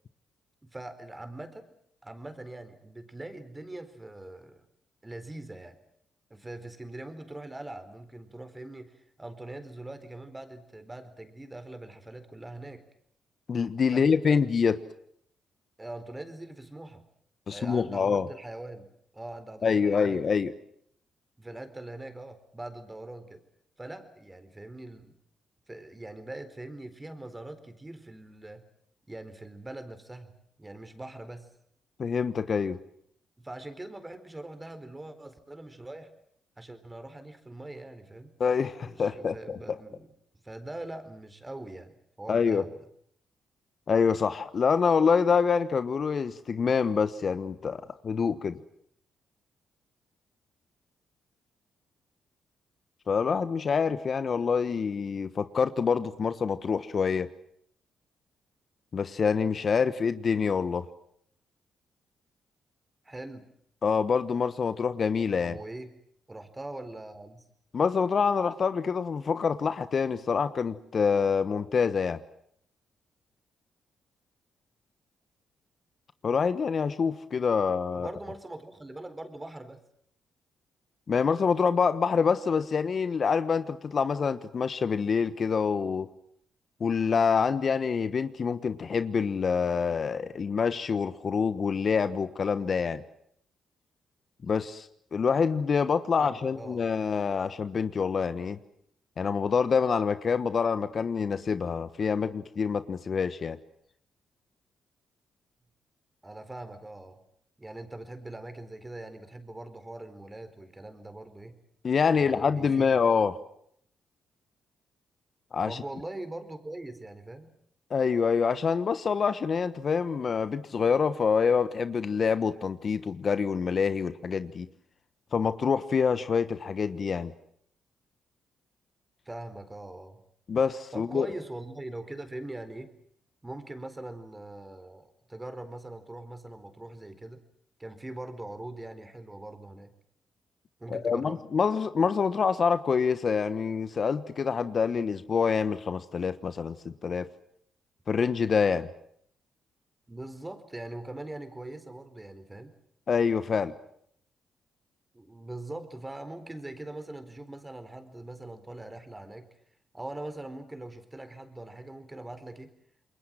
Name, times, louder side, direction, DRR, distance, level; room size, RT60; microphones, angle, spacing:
voice 1, 0.6-1.7 2.0-4.6 5.0-5.8 6.3-12.8 13.9-14.4 15.8-17.0 17.5-18.9 19.1-20.2 21.4-23.4 23.8-25.2 25.7-28.6 29.1-31.5 33.4-36.1 36.6-38.3 38.8-40.1 40.4-42.7 63.0-63.5 65.4-65.9 66.3-67.4 77.9-79.8 96.2-96.9 106.2-107.2 107.6-111.6 112.1-112.9 115.6-117.5 129.3-130.2 130.9-132.9 133.4-137.4 137.8-139.9 140.8-141.4 150.1-152.7 155.1-159.5 159.9-162.7, right 2 dB, 20° right, 10 dB, 4.3 m, -42 dB
voice 2, 13.5-14.8 17.5-18.3 19.6-20.5 32.0-32.8 38.4-39.8 42.3-42.6 43.9-48.6 53.1-57.3 58.9-60.8 63.8-65.5 67.7-72.2 76.2-78.1 81.1-86.1 86.8-93.0 94.4-94.9 95.1-98.6 99.2-103.6 111.8-113.4 115.5-115.8 117.9-124.7 125.3-127.3 130.5-131.3 140.9-147.3 148.1-148.9 153.1-153.7, left 6 dB, 50° left, 13 dB, 1.2 m, -26 dB
29.0 x 22.0 x 7.7 m, 0.68 s
supercardioid pair, 55°, 0 cm